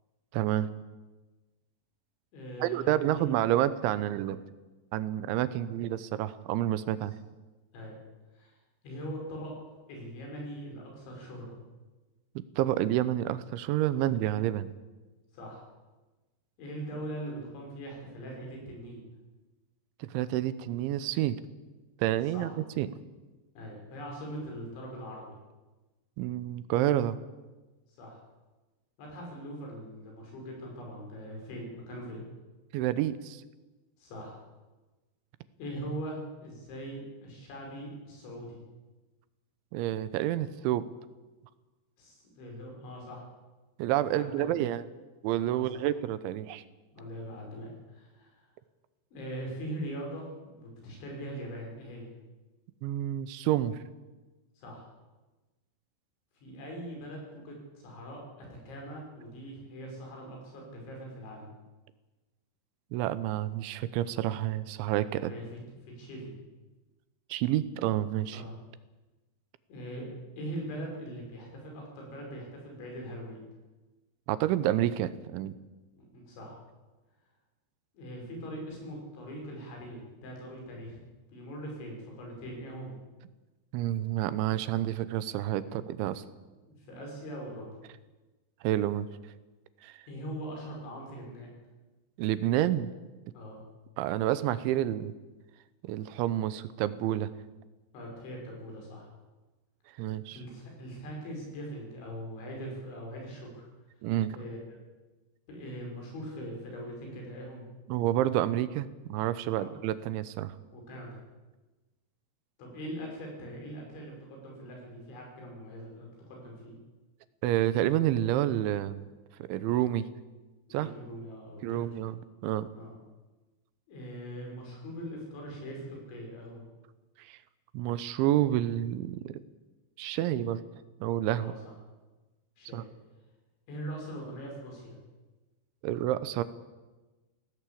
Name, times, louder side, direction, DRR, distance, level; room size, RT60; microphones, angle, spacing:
voice 1, 0.3-0.7 2.6-4.4 4.9-7.1 12.4-14.7 20.0-21.4 22.0-22.5 22.8-22.9 26.2-27.2 32.7-33.4 39.7-40.9 43.8-44.8 45.2-46.6 52.8-53.8 62.9-65.3 67.3-68.4 74.3-75.5 83.7-86.2 88.6-89.1 89.8-90.0 92.2-92.9 94.0-95.1 95.9-97.3 100.0-100.4 104.0-104.4 107.9-110.6 117.4-119.1 119.5-120.1 120.7-120.9 121.6-122.7 127.2-127.4 127.7-129.4 130.0-130.6 131.0-131.5 132.7-132.8 135.8-136.4, right 13 dB, 80° right, 15 dB, 3.2 m, -29 dB
voice 2, 2.3-3.3 7.7-8.0 8.3-8.5 8.8-9.6 9.9-11.5 15.3-15.6 16.6-19.1 22.3-22.5 23.6-25.4 28.0-28.2 29.0-32.3 34.0-34.4 35.6-38.6 42.0-43.3 44.0-44.6 45.5-45.9 47.0-48.5 49.1-52.1 54.6-54.9 56.4-61.5 65.2-65.4 65.9-66.3 68.3-68.6 69.7-70.1 70.4-73.4 75.9-76.6 77.9-83.0 85.6-85.7 86.6-87.7 90.1-91.5 93.3-93.6 97.9-99.1 100.3-103.6 104.3-104.8 105.5-107.7 109.5-109.7 110.7-111.2 112.6-116.8 120.7-121.9 122.8-122.9 123.9-126.7 131.4-131.6 132.6-132.8 133.7-135.0, equal, 75° left, 0 dB, 7.9 m, -41 dB
18.0 x 17.0 x 8.5 m, 1.2 s
omnidirectional pair, 5.4 m